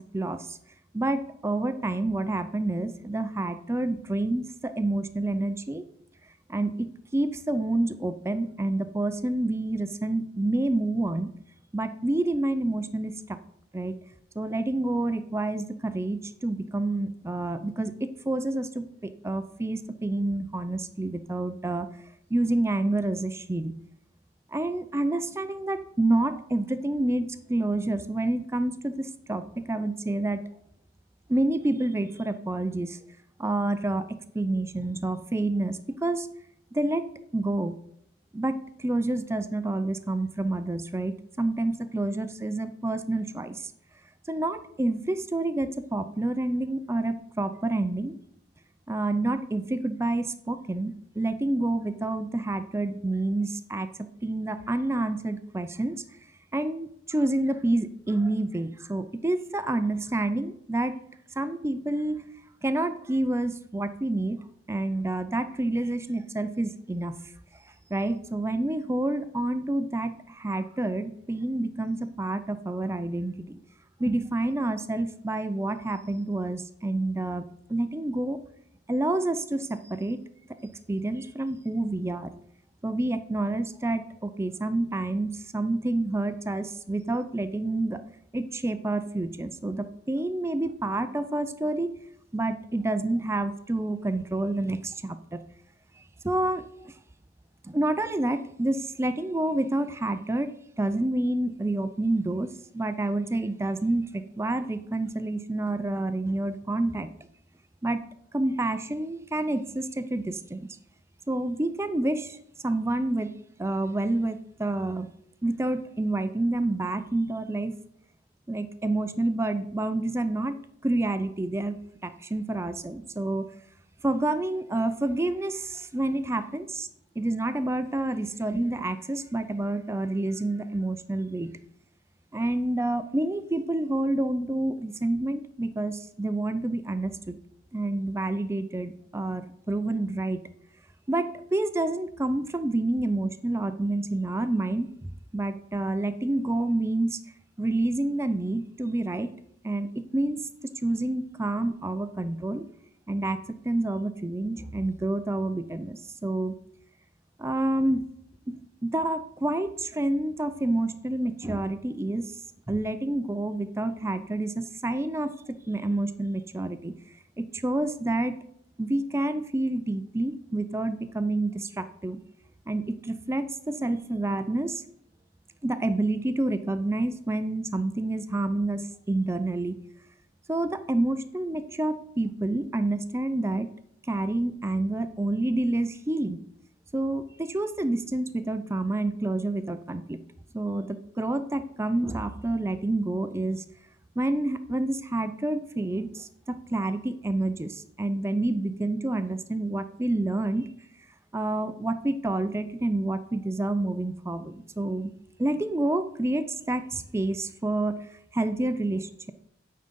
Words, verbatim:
lost. But over time, what happened is the hatter drains the emotional energy and it keeps the wounds open, and the person we resent may move on, but we remain emotionally stuck, right? So letting go requires the courage to become, uh, because it forces us to pa- uh, face the pain honestly without uh, using anger as a shield, and understanding that not everything needs closure. So when it comes to this topic, I would say that many people wait for apologies or uh, explanations or fairness because they let go. But closures does not always come from others, right? Sometimes the closures is a personal choice. So not every story gets a popular ending or a proper ending. Uh, not every goodbye is spoken. Letting go without the hatred means accepting the unanswered questions and choosing the peace anyway. So it is the understanding that some people cannot give us what we need, and uh, that realization itself is enough, right? So when we hold on to that hatred, pain becomes a part of our identity. We define ourselves by what happened to us, and uh, letting go allows us to separate the experience from who we are. So we acknowledge that okay, sometimes something hurts us without letting it shape our future. So the pain may be part of our story, but it doesn't have to control the next chapter. So not only that, this letting go without hatred doesn't mean reopening doors, but I would say it doesn't require reconciliation or uh, renewed contact. But compassion can exist at a distance. So we can wish someone with uh, well with uh, without inviting them back into our life. Like emotional bud- boundaries are not cruelty; they are protection for ourselves. So forgiving uh, forgiveness when it happens, it is not about uh, restoring the access, but about uh, releasing the emotional weight. And uh, many people hold on to resentment because they want to be understood and validated or proven right. But peace doesn't come from winning emotional arguments in our mind, but uh, letting go means releasing the need to be right, and it means the choosing calm over control and acceptance over revenge and growth over bitterness. So um, the quiet strength of emotional maturity is letting go without hatred is a sign of the ma- emotional maturity. It shows that we can feel deeply without becoming destructive, and it reflects the self awareness, the ability to recognize when something is harming us internally. So, the emotional mature people understand that carrying anger only delays healing. So, they choose the distance without drama and closure without conflict. So, the growth that comes after letting go is when, when this hatred fades, the clarity emerges. And when we begin to understand what we learned, uh, what we tolerated, and what we deserve moving forward. So, letting go creates that space for healthier relationship,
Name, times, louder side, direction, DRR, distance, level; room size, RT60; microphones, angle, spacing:
voice 1, 0.1-0.6 0.9-5.8 6.5-11.3 11.7-13.4 13.7-14.0 14.4-21.9 22.3-23.7 24.5-30.4 31.3-33.0 33.4-36.3 36.7-37.0 37.3-37.7 38.3-43.6 44.3-48.2 48.9-56.0 56.5-60.9 61.4-62.2 62.6-64.4 64.7-67.1 67.9-73.6 74.0-78.4 78.9-80.2 80.9-82.3 82.8-88.0 88.3-91.9 92.3-95.4 96.2-96.6 97.6-100.5 100.8-107.1 107.8-108.0 108.3-110.7 111.3-112.4 112.6-113.3 113.6-115.1 115.4-117.7 118.5-121.8 122.0-123.4 124.0-126.9 127.2-131.5 132.3-137.4 137.7-140.4 141.1-147.2 147.6-149.3 149.6-150.4 150.8-152.7 153.1-153.4 153.6-156.5 157.4-158.0 158.5-162.3 162.7-166.9 167.4-168.4 168.8-172.2 172.7-174.8 175.6-179.8 180.5-183.7 184.1-186.4 186.9-190.2 190.5-193.6 194.2-200.7 201.3-205.1 205.4-208.0 208.3-209.3, right 2 dB, 15° right, 11 dB, 0.4 m, -28 dB
9.0 x 3.8 x 5.3 m, 0.73 s
head